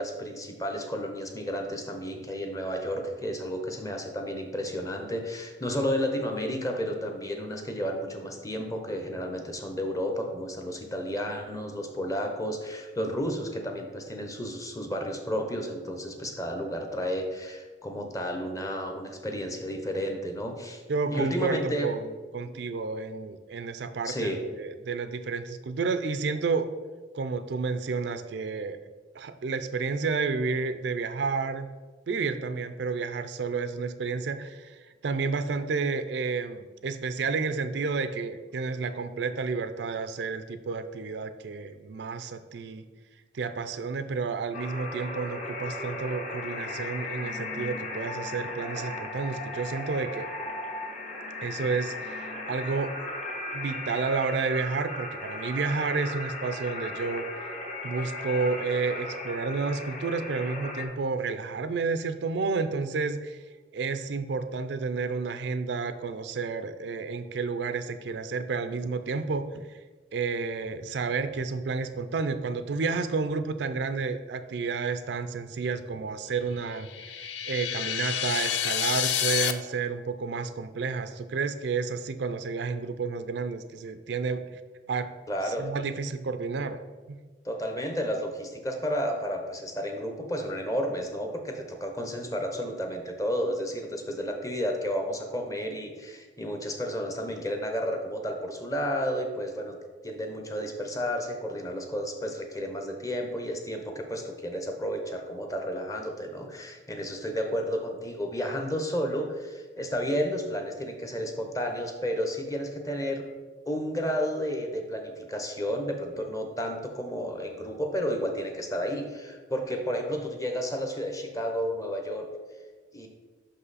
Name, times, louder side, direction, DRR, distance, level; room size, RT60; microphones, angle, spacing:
voice 1, 0.0-20.8 21.1-21.9 22.4-22.5 24.0-24.4 85.3-85.7 87.4-99.8 100.0-113.3 113.7-122.3 122.9-123.1, equal, 20° left, 4 dB, 0.7 m, -32 dB
voice 2, 20.9-22.1 22.3-26.7 27.1-28.8 29.1-31.7 32.1-42.8 43.3-50.3 51.4-52.9 53.5-57.3 57.8-63.4 63.7-69.8 70.1-84.6 84.9-85.1 85.4-86.8 87.1-87.2, right 4 dB, 65° right, 10 dB, 0.4 m, -31 dB
sound 1, 44.5-60.9, left 2 dB, 45° left, 1.1 m, -36 dB
sound 2, 76.7-79.5, left 9 dB, 75° left, 0.4 m, -29 dB
5.7 x 5.5 x 4.1 m, 1.3 s
head